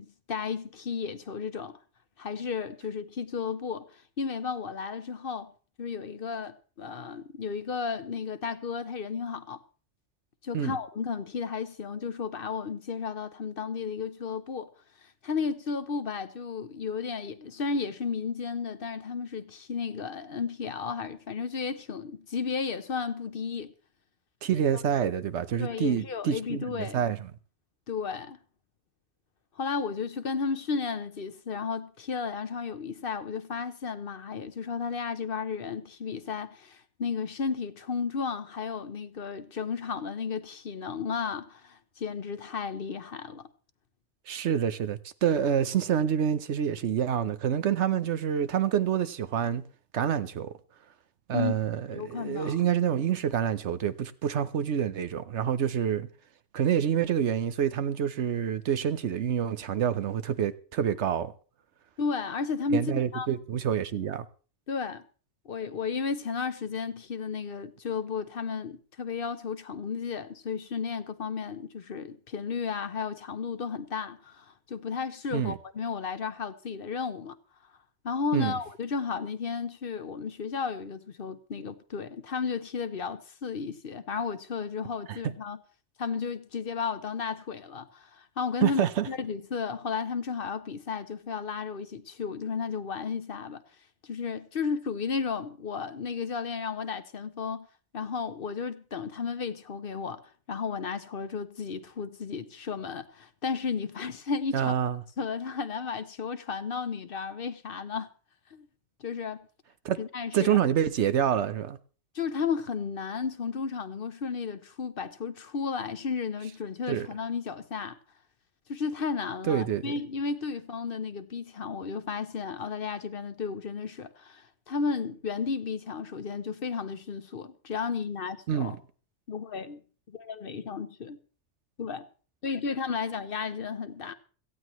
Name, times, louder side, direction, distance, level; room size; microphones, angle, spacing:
voice 1, 0.0-1.7 2.2-5.5 5.8-9.6 10.4-14.7 15.2-23.7 24.7-24.8 25.6-27.0 27.9-28.4 29.6-43.4 51.3-51.5 51.9-52.6 62.0-63.3 64.7-65.0 65.4-77.3 78.0-85.6 86.0-93.6 94.0-97.7 97.9-100.2 100.5-104.7 105.2-108.1 108.5-108.7 109.0-109.5 110.0-110.6 112.1-118.0 118.7-128.8 129.3-129.8 130.1-131.2 131.8-132.0 132.4-134.1, left 5 dB, 55° left, 1.0 m, -33 dB
voice 2, 24.4-27.3 44.3-49.6 49.9-50.5 51.3-56.1 56.5-61.3 62.7-64.3 75.3-75.6 78.3-78.6 85.1-85.2 88.6-89.1 104.5-105.0 109.8-110.0 110.3-111.8 116.9-117.1 119.5-119.9 128.5-128.8, right 9 dB, 75° right, 1.1 m, -27 dB
17.5 x 14.5 x 3.1 m
omnidirectional pair, 1.2 m